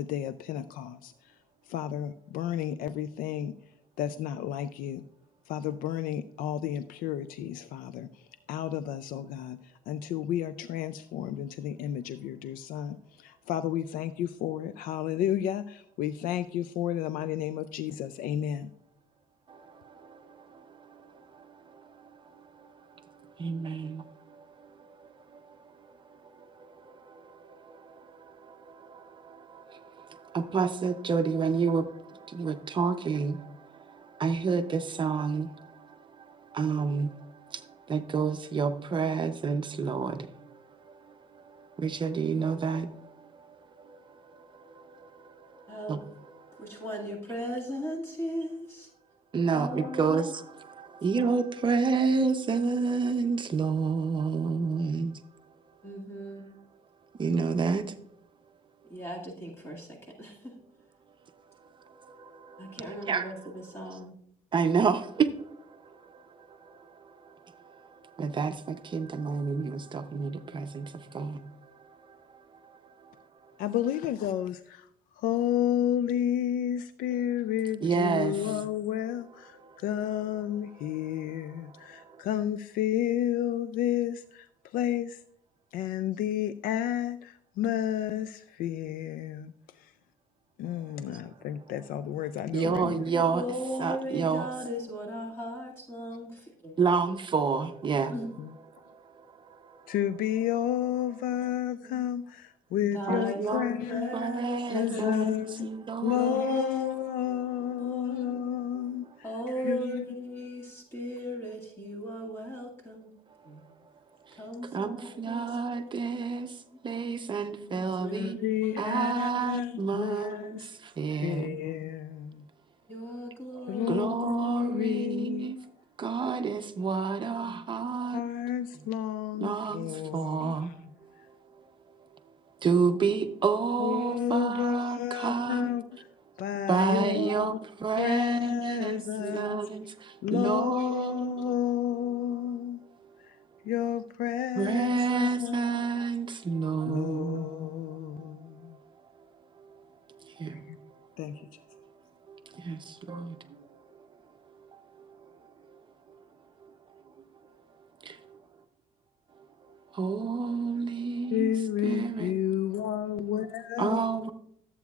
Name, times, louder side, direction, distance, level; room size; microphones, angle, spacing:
voice 1, 0.0-1.3 1.7-3.5 4.0-5.0 5.5-18.7 73.6-85.2 85.7-89.9 90.6-93.0 98.4-98.5 99.9-104.1 104.7-105.7 106.0-110.1 118.1-120.7 121.2-122.4 123.7-125.5 128.1-130.7 131.2-131.3 133.8-136.1 136.4-137.6 138.0-139.6 140.2-142.8 143.2-143.4 143.6-146.0 146.8-148.8 150.5-150.8 151.2-151.5 161.3-164.0, left 11 dB, 85° left, 0.4 m, -31 dB
voice 2, 19.5-46.8 49.3-55.5 57.1-58.0 61.5-64.0 64.5-73.6 77.8-78.4 79.6-79.8 81.5-82.2 90.8-90.9 92.5-93.4 93.8-94.5 96.8-98.1 98.7-99.9 103.1-103.7 104.1-106.4 107.2-107.4 107.8-108.0 108.3-108.4 108.7-109.2 113.3-113.9 114.2-118.4 118.8-121.5 123.9-125.6 126.0-128.2 129.4-132.3 132.6-135.7 136.5-141.5 143.0-143.2 144.6-151.2 151.7-152.0 152.3-153.3 154.5-155.1 155.4-155.8 156.1-156.2 157.8-158.2 159.3-161.5 161.8-162.4 163.8-164.3, right 5 dB, 35° right, 0.7 m, -31 dB
voice 3, 45.7-46.0 46.6-48.9 49.5-50.3 55.8-56.5 58.9-60.5 62.6-64.1 93.1-96.8 98.1-98.3 101.8-102.0 102.9-105.1 106.1-106.9 107.8-108.4 109.2-113.1 113.4-113.6 114.4-116.2 117.1-117.3 117.6-119.1 121.2-121.7 122.9-124.5 127.4-127.6, right 1 dB, 20° left, 2.0 m, -37 dB
13.5 x 8.2 x 2.4 m
cardioid pair, 115°, 14 cm